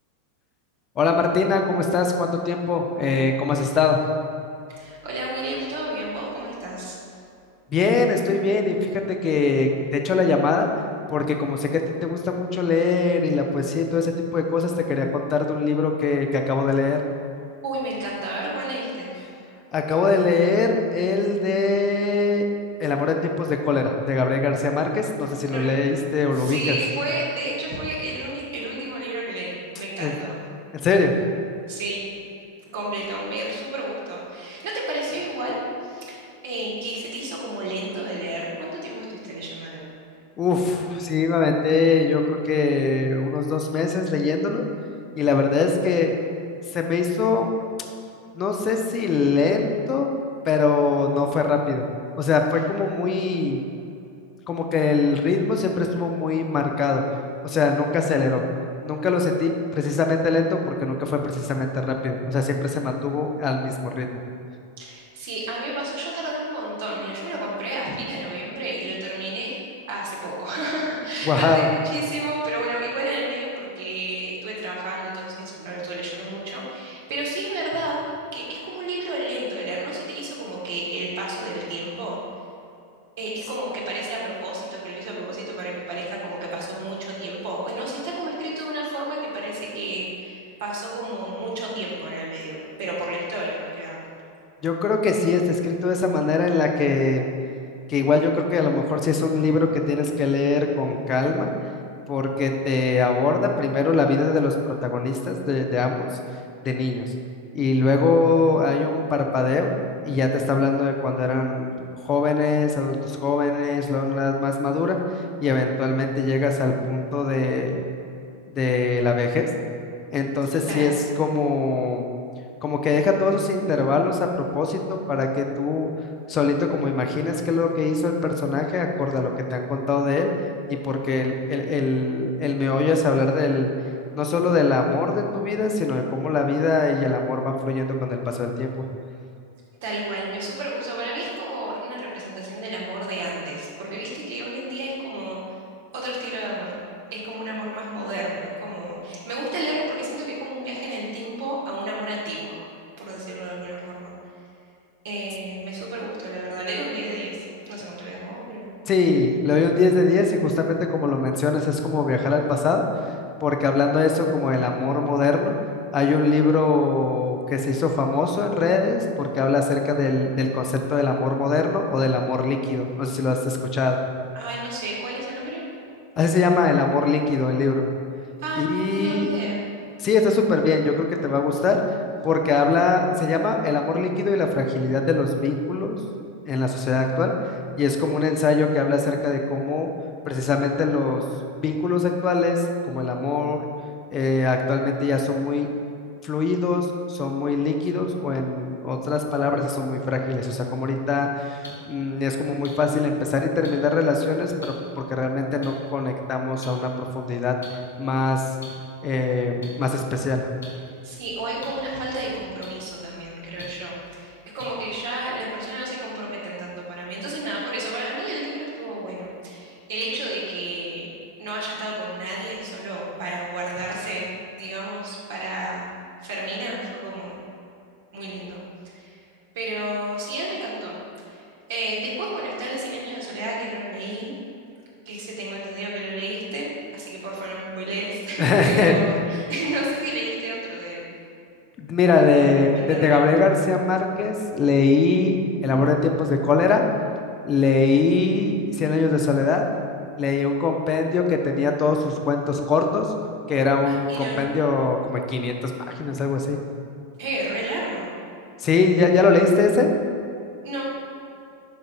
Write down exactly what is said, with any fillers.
Hola Martina, ¿cómo estás? ¿Cuánto tiempo? Eh, ¿cómo has estado? Hola William, ¿todo bien? ¿Vos cómo estás? Bien, estoy bien y fíjate que te echo la llamada porque como sé que a ti te gusta mucho leer y la poesía y todo ese tipo de cosas, te quería contar de un libro que, que acabo de leer. Uy, me encanta. A ver, ¿cuál leíste? Acabo de leer el de El amor en tiempos de cólera, de Gabriel García Márquez. No sé si lo leíste o lo Sí, ubicas. fue, de hecho fue el, uni- el último libro que leí. Me ¿En, encantó. en serio? Sí, completo. Me súper gustó. ¿No te pareció igual eh, que se te hizo como lento de leer? ¿Cuánto tiempo estuviste leyéndolo? Uf, sí, me aventé yo creo que unos dos meses leyéndolo y la verdad es que se me hizo, no sé si lento, pero no fue rápido. O sea, fue como muy, como que el ritmo siempre estuvo muy marcado. O sea, nunca aceleró. Nunca lo sentí precisamente lento porque nunca fue precisamente rápido. O sea, siempre se mantuvo al mismo ritmo. Sí, a mí me pasó, yo tardé un montón. Mira, yo me lo compré a fin de noviembre y lo terminé hace poco. Tardé Wow. muchísimo, pero bueno, igual en el medio porque estuve trabajando, entonces, bueno, estuve leyendo mucho. Pero sí es verdad que es como un libro lento de leer, ¿no se te hizo como que el paso del tiempo eh, es como que parece a propósito, que lo hizo a propósito para que parezca como que pasó mucho tiempo? Bueno, sí está como escrito de una forma que parece que pasó como mucho tiempo en el medio, pero por la historia, más que nada. Yo creo que sí está escrito de esa manera en la que que igual yo creo que a lo mejor sí es un libro que tienes que leer con calma, porque te aborda primero la vida de los protagonistas, de, de ambos, de niños, y luego hay un parpadeo y ya te está hablando de cuando eran jóvenes, adultos jóvenes, luego una edad más madura, y eventualmente llegas al punto de, de la vejez. Entonces sí Sí. es como como que deja todos los intervalos a propósito para que tú solito como imagines qué es lo que hizo el personaje acorde a lo que te han contado de él y porque el, el, el, el meollo es hablar del, no solo del amor de tu vida, sino de cómo la vida y el amor van fluyendo con el paso del tiempo. Tal cual, me súper gustó. Para mí es como una representación del amor de antes, porque viste que hoy en día es como otro estilo de amor, es como un amor más moderno, es como... Me gusta leerlo porque siento que es como un viaje en el tiempo a un amor antiguo, por decirlo de alguna forma. Eh, me súper gustó, la verdad, le doy un diez de diez. No sé cuánto le das vos, pero... Sí, le doy un diez de diez y justamente como lo mencionas es como viajar al pasado, porque hablando de eso como el amor moderno, hay un libro que se hizo famoso en redes porque habla acerca del, del concepto del amor moderno o del amor líquido, no sé si lo has escuchado. Ay, no sé, ¿cuál es el nombre? Así se llama El amor líquido, el libro. Ah, no, ni Y idea. sí, está súper bien, yo creo que te va a gustar porque habla, se llama El amor líquido y la fragilidad de los vínculos en la sociedad actual y es como un ensayo que habla acerca de cómo precisamente los vínculos actuales, como el amor, eh, actualmente ya son muy fluidos, son muy líquidos o en otras palabras son muy frágiles, o sea, como ahorita mm, es como muy fácil empezar y terminar relaciones, pero porque realmente no conectamos a una profundidad más, eh, más especial. Sí, o hay como una falta de compromiso también, creo yo. Es como que ya las personas no se comprometen tanto para mí. Entonces, nada, por eso para mí el libro estuvo bueno. El hecho de que no haya estado con nadie solo para guardarse, digamos, para Fermina fue como muy lindo. Pero sí, a mí me encantó. Eh, después, bueno, está El Cien años de soledad que no lo leí, que ese tengo entendido que lo leíste, así que por favor no me spoilees. Pero no sé si leíste otro de él. Mira, de, de, de Gabriel García Márquez leí El amor en tiempos de cólera, leí Cien años de soledad, leí un compendio que tenía todos sus cuentos cortos, que era Ah, un mira, compendio como en quinientas páginas, algo así. eh, re largo. Sí, ¿ya, ya lo leíste ese? No,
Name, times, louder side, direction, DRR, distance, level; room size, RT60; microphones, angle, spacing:
voice 1, 1.0-4.0 7.7-10.7 11.1-17.0 19.7-22.5 22.8-26.8 30.0-30.1 30.8-31.1 40.4-44.6 45.2-46.1 46.7-47.5 48.3-50.2 50.5-51.8 52.2-53.6 54.5-57.0 57.4-58.4 58.8-64.2 71.3-71.7 94.6-97.3 97.9-101.5 102.1-106.1 106.6-107.1 107.5-109.7 110.0-111.8 112.0-115.0 115.4-117.8 118.5-119.5 120.1-120.9 121.2-122.1 122.6-125.9 126.3-130.3 130.7-133.7 134.1-138.9 158.9-162.8 163.4-165.5 165.9-174.0 176.2-177.9 178.6-179.3 180.0-181.8 182.2-186.0 186.5-187.3 187.8-189.9 190.3-191.2 191.6-193.6 194.1-195.7 196.2-204.7 205.1-207.5 208.0-208.4 209.0-210.4 238.4-238.9 241.8-245.4 245.6-246.9 247.4-249.6 250.2-253.1 253.5-255.7 256.0-256.6 258.6-259.9, left 4 dB, 30° left, 4 dB, 0.7 m, -22 dB
voice 2, 4.7-6.9 17.6-19.2 25.4-25.7 26.3-30.4 31.7-32.1 32.7-39.8 64.8-69.6 69.9-78.0 78.3-82.2 83.2-94.0 120.7-121.0 139.8-145.4 145.9-146.8 147.1-152.6 153.0-154.1 155.0-158.7 174.3-175.6 178.4-179.6 211.0-221.1 221.4-224.3 224.6-225.9 226.2-227.4 228.1-228.6 228.8-229.2 229.5-231.0 231.3-231.4 231.7-234.3 235.0-241.0 242.3-243.3 253.9-254.4 257.2-258.1 260.6-260.8, right 1 dB, 55° right, -4 dB, 1.5 m, -31 dB
sound 1, 201.6-201.7 202.6-202.7 203.6-203.7 204.6-204.7 205.6-205.7 206.6-206.7 207.6-207.7 208.6-208.7 209.6-209.7 210.6-210.7 211.6-211.7 212.6-212.7 213.6-213.7 214.6-214.7, left 4 dB, 75° left, 1.0 m, -39 dB
11.0 x 5.2 x 2.3 m, 2.6 s
figure-of-eight pair, 90°, 0 cm